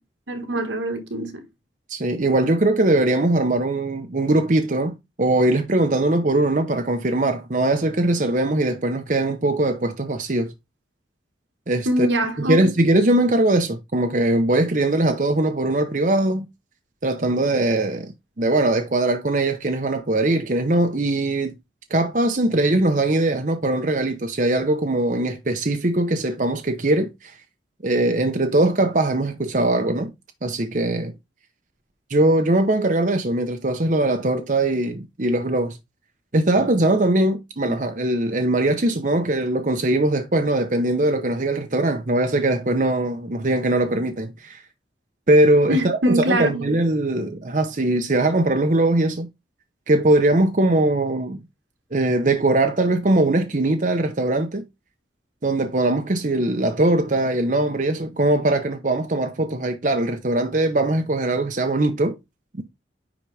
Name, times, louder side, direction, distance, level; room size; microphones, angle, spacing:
voice 1, 0.3-1.4 11.8-12.6 45.7-46.6, right 1 dB, 80° right, 1.6 m, -23 dB
voice 2, 1.9-10.5 11.7-12.1 12.4-16.5 17.0-21.5 21.9-27.4 27.8-30.1 30.4-31.1 32.1-35.8 36.3-44.6 45.3-49.3 49.9-51.4 51.9-54.6 55.4-62.1, right 2 dB, 45° right, 0.8 m, -21 dB
10.0 x 4.1 x 3.3 m
head